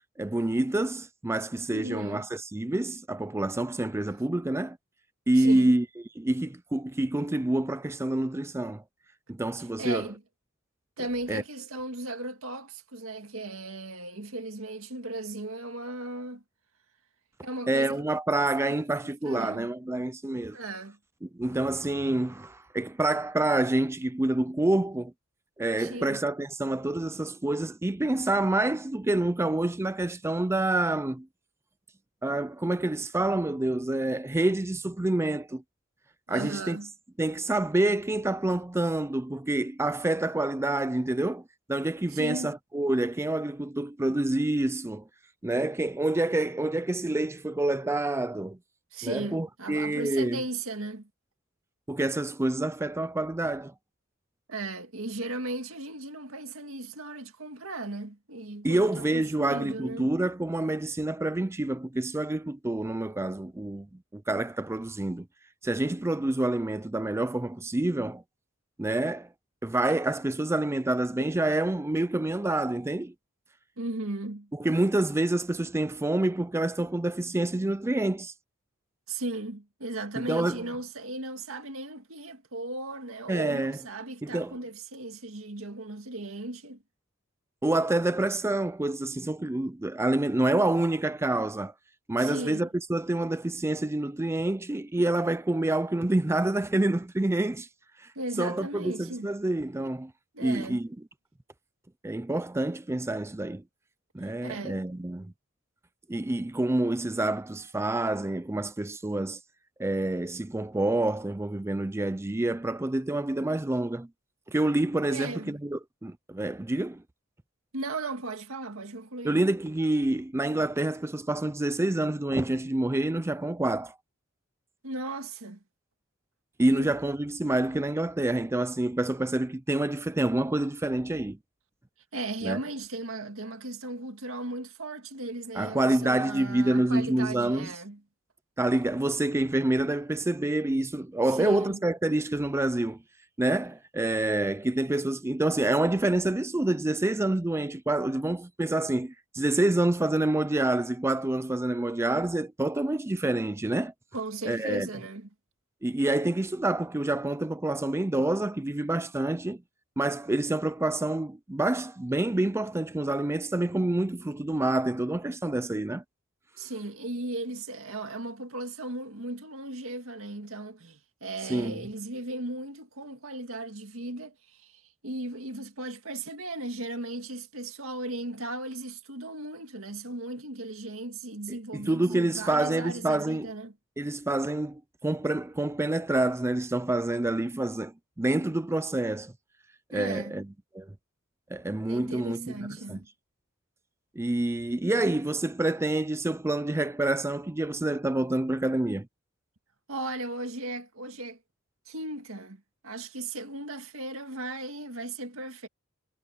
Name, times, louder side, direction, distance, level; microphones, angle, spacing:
voice 1, 0.2-4.8 5.3-5.8 6.2-8.8 9.3-10.1 11.3-11.4 17.7-20.6 21.3-25.1 25.6-31.3 32.2-35.6 36.3-36.8 37.2-41.4 41.7-45.0 45.4-48.6 49.0-50.4 51.9-53.7 58.6-63.9 64.1-65.3 65.6-68.2 68.8-69.3 69.6-73.1 74.6-78.3 80.3-80.6 83.3-83.8 84.2-84.5 87.6-91.7 92.1-97.7 98.0-98.1 98.4-100.1 100.4-100.9 102.0-103.6 104.1-105.3 106.1-109.4 109.8-114.1 114.5-117.0 119.2-123.9 126.6-131.4 132.4-132.6 135.6-137.7 138.6-143.0 143.4-153.9 154.5-154.9 155.8-159.6 160.0-166.0 171.5-171.8 181.7-183.5 184.0-189.3 189.9-190.5 190.7-190.9 191.5-193.0 194.2-199.1, right 2 dB, 10° right, 0.4 m, -27 dB
voice 2, 1.7-2.3 5.4-5.8 9.8-10.2 11.0-16.4 17.4-18.0 18.7-18.9 19.2-19.7 20.5-21.0 25.8-26.2 36.3-36.9 42.1-42.5 48.9-51.1 54.5-60.1 73.8-74.5 79.1-86.8 92.2-92.7 98.2-99.3 100.3-100.8 104.2-104.8 115.1-115.6 117.7-119.5 124.8-125.6 126.7-126.9 132.1-138.0 141.3-141.8 154.1-155.3 166.6-183.7 189.9-190.4 191.9-193.1 199.9-201.4 201.9-205.7, right 2 dB, 80° right, 2.1 m, -36 dB
head